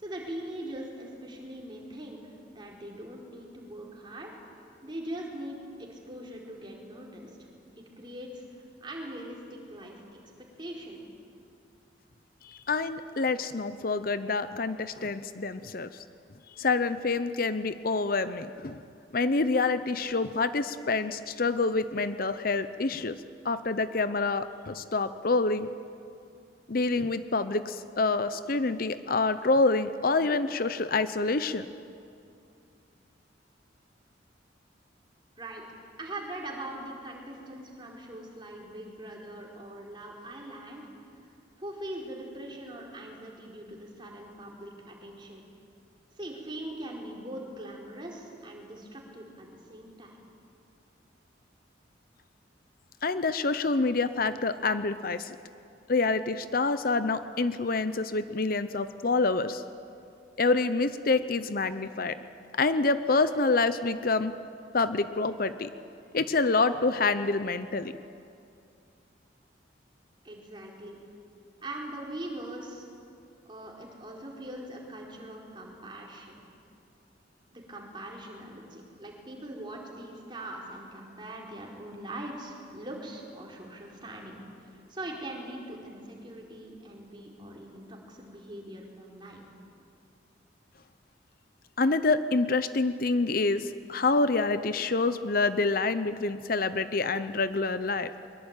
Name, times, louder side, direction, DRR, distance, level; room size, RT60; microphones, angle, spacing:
voice 1, 0.0-4.3 4.8-7.4 7.8-10.2 10.6-11.0 35.4-35.6 36.0-40.9 41.6-45.4 46.2-50.2 70.2-71.0 71.6-72.9 73.4-76.5 77.5-89.5, right 1 dB, 25° right, -1 dB, 4.5 m, -41 dB
voice 2, 12.4-15.9 16.6-18.8 19.1-23.2 23.4-25.7 26.7-31.7 53.0-55.4 55.9-59.6 60.4-62.2 62.6-64.4 64.7-65.7 66.1-67.9 91.8-98.1, left 3 dB, 50° left, 12 dB, 0.7 m, -27 dB
23.0 x 22.5 x 9.0 m, 2.5 s
head